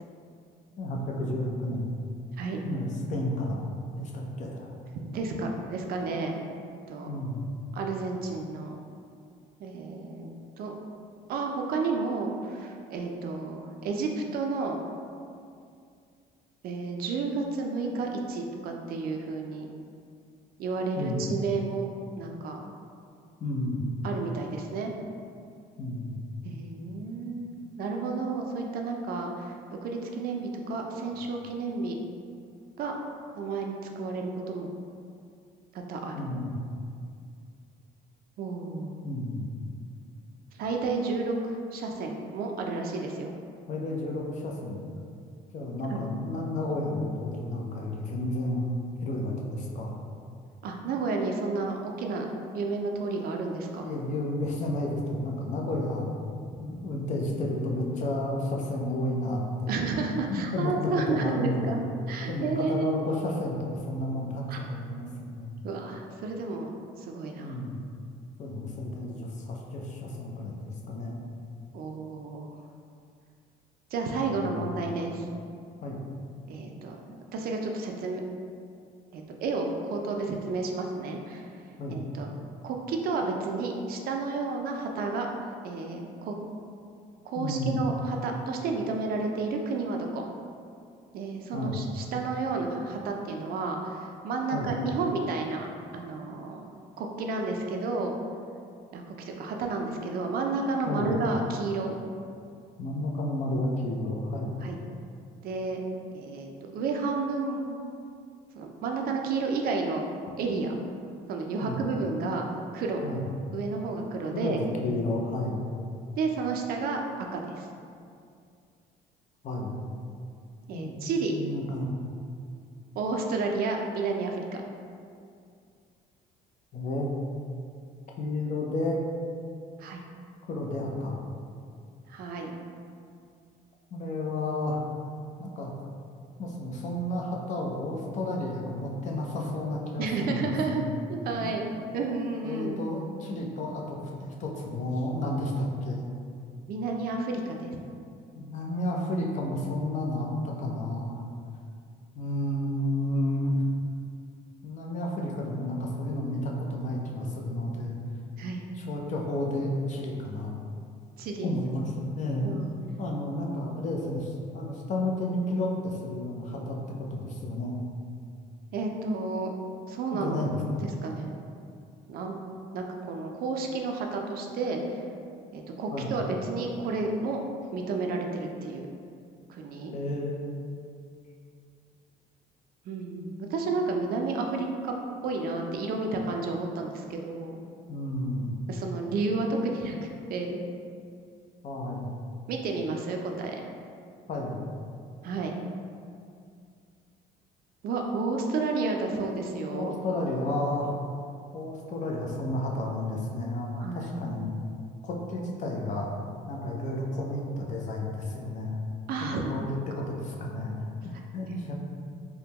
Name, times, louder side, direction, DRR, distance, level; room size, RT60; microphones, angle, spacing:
voice 1, 0.8-1.9 2.6-3.6 4.0-4.7 7.1-7.5 21.0-21.3 23.4-23.9 25.8-26.2 31.1-31.2 36.1-36.6 39.0-39.6 43.7-44.8 45.5-50.0 53.8-56.1 56.6-59.8 60.3-61.8 62.3-65.5 67.4-67.8 68.4-71.2 74.3-74.7 75.8-76.0 81.8-82.0 87.4-87.8 91.5-91.8 94.5-94.7 100.9-101.1 102.8-104.6 111.6-111.8 113.0-113.3 114.3-115.7 119.4-119.8 120.7-121.9 126.7-127.1 128.2-129.0 130.5-131.2 133.9-134.8 135.4-135.7 136.4-141.0 141.4-141.6 142.4-146.1 148.4-151.2 152.2-153.6 154.6-158.0 158.8-160.5 161.4-162.5 163.0-167.8 170.1-170.8 175.9-176.2 179.9-180.4 187.9-188.5 191.6-192.1 194.3-194.6 199.7-201.0 201.5-204.5 205.0-206.1 206.5-208.8 209.2-211.7, left 1 dB, 45° left, 0 dB, 0.5 m, -31 dB
voice 2, 5.1-6.4 6.7-7.1 7.7-8.8 9.6-10.8 11.3-14.8 16.6-19.7 20.6-22.6 24.0-24.9 26.4-29.6 29.8-32.0 32.8-32.9 33.3-34.7 35.7-36.3 38.4-39.0 40.5-41.4 41.7-43.3 45.9-46.0 50.6-52.3 52.5-53.9 59.7-61.8 62.1-63.0 64.5-64.6 65.6-67.6 71.7-72.6 73.9-75.3 76.5-78.2 79.1-81.5 81.9-82.3 82.6-85.3 85.6-86.3 87.3-90.2 91.1-93.9 94.2-95.7 95.9-96.6 97.0-98.1 98.9-101.9 104.6-104.8 105.4-105.8 106.1-107.8 108.6-110.0 110.4-110.8 111.3-112.5 112.7-113.0 113.5-114.6 116.2-117.7 120.7-121.4 122.9-124.6 129.8-130.0 132.1-132.6 140.0-140.8 141.1-142.8 146.7-147.8 158.4-158.6 161.2-161.5 162.4-162.7 168.7-169.6 169.9-170.4 170.8-171.4 172.1-172.3 172.7-175.0 175.5-177.4 177.7-178.9 179.5-180.0 182.9-184.9 185.2-187.6 188.7-190.6 192.5-193.6 195.2-195.5 197.8-200.0 203.8-204.2 209.1-209.4 211.5-211.6, right 3 dB, 60° right, 2 dB, 0.4 m, -31 dB
3.5 x 2.1 x 2.9 m, 2.3 s
cardioid pair, 110°, 17 cm